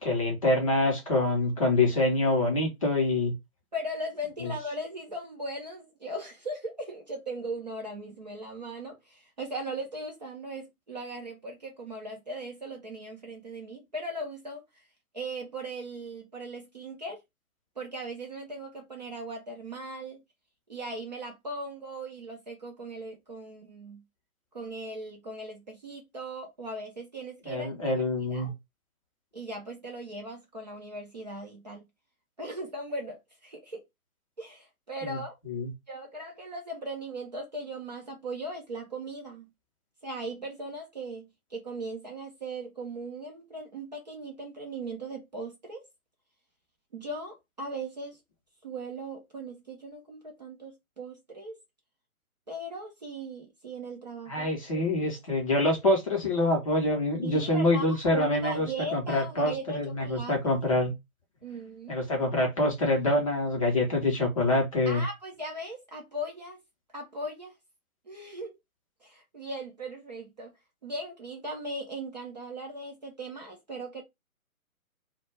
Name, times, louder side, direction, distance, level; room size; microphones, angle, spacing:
voice 1, 0.0-3.3 4.4-4.5 27.5-28.5 35.0-35.2 35.5-35.7 54.3-60.9 61.9-65.0, left 2 dB, 25° left, 0.5 m, -26 dB
voice 2, 3.7-14.9 15.1-17.2 17.8-20.2 20.7-24.0 24.5-28.5 29.3-31.8 32.4-33.8 34.4-35.4 35.9-39.5 40.0-45.9 46.9-48.2 48.6-51.6 52.5-54.8 57.2-60.3 61.4-62.0 64.9-66.6 66.9-67.5 68.1-68.6 69.0-70.5 70.8-74.0, right 1 dB, 30° right, 0.4 m, -38 dB
2.1 x 2.0 x 3.2 m
figure-of-eight pair, 135°, 43 cm